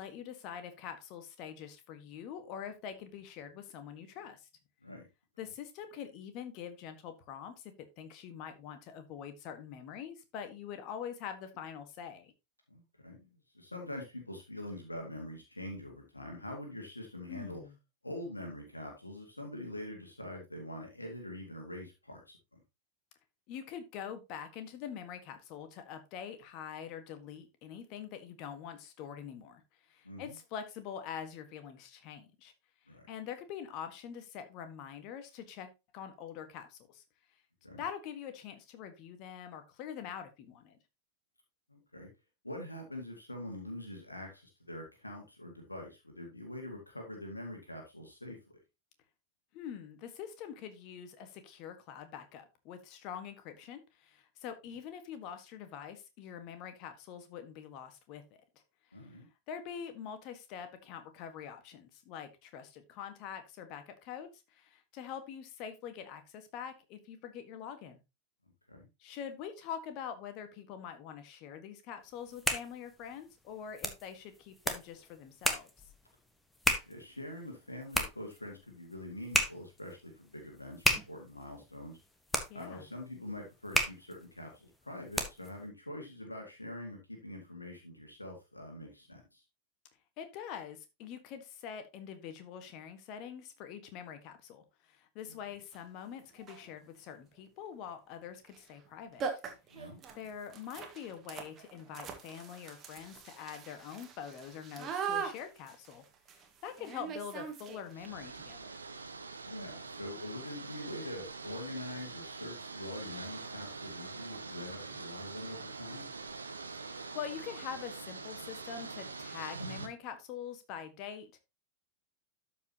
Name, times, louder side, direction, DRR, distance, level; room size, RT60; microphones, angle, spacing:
voice 1, 0.0-4.5 5.4-12.3 17.3-17.8 23.5-29.6 29.9-32.5 33.1-37.0 37.8-40.8 49.5-58.4 59.1-59.2 59.5-68.0 69.0-75.7 82.5-82.9 90.2-99.3 100.1-106.0 106.3-108.8 116.8-121.3, left 8 dB, 40° left, 9 dB, 1.6 m, -45 dB
voice 2, 12.7-13.3 13.5-17.6 18.0-22.6 30.0-30.3 32.9-33.1 37.6-37.8 41.7-42.1 42.4-48.6 58.9-59.3 68.7-68.9 76.8-82.0 82.5-89.4 95.3-95.4 99.7-100.0 109.5-116.1, left 1 dB, 85° left, 2 dB, 2.1 m, -44 dB
sound 1, 72.1-85.6, left 1 dB, 5° left, 1.4 m, -36 dB
sound 2, 95.7-95.8 96.4-96.7 98.4-98.6 98.9-99.0 99.2-108.1, right 6 dB, 25° right, 1.8 m, -41 dB
sound 3, 107.9-119.9, right 4 dB, 75° right, 1.0 m, -44 dB
12.5 x 5.3 x 2.9 m, 0.24 s
figure-of-eight pair, 90°, 0 cm